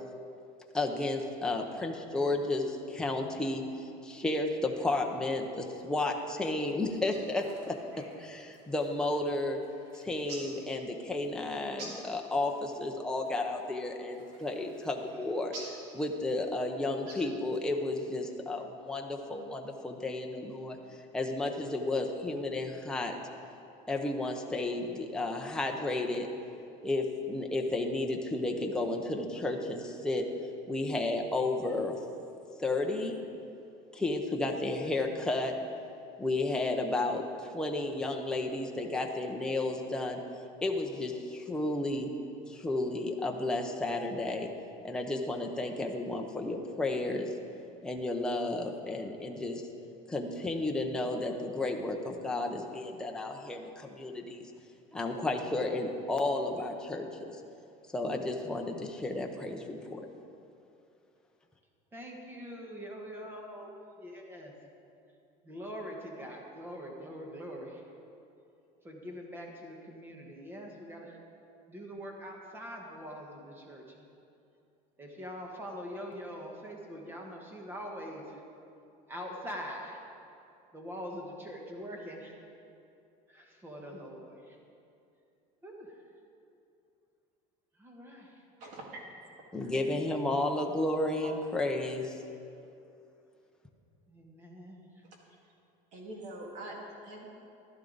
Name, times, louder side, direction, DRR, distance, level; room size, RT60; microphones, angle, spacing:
voice 1, 0.7-7.8 8.2-9.6 9.9-15.5 15.9-20.8 21.1-23.1 23.9-26.3 26.8-30.3 30.7-32.0 32.6-33.2 33.9-35.5 36.2-40.2 40.6-42.1 42.5-44.5 44.8-47.3 47.8-49.6 50.1-54.5 54.9-57.4 57.9-60.0 89.5-92.1, left 2 dB, 5° left, 1 dB, 0.7 m, -32 dB
sound 1, 7.1-18.3, right 2 dB, 85° right, 3.0 m, -52 dB
voice 2, 61.9-63.7 64.0-64.5 65.4-67.8 68.8-71.1 71.7-73.8 75.0-78.4 79.1-80.0 80.7-82.4 83.3-84.6 85.6-85.9 87.8-88.3 89.7-90.0 94.1-94.9, equal, 10° right, 0 dB, 1.4 m, -43 dB
voice 3, 88.6-89.0 89.5-89.7 91.2-91.4 95.9-96.8 97.0-97.3, right 2 dB, 45° right, 0 dB, 2.1 m, -44 dB
15.0 x 11.5 x 4.0 m, 2.6 s
cardioid pair, 175°, 17 cm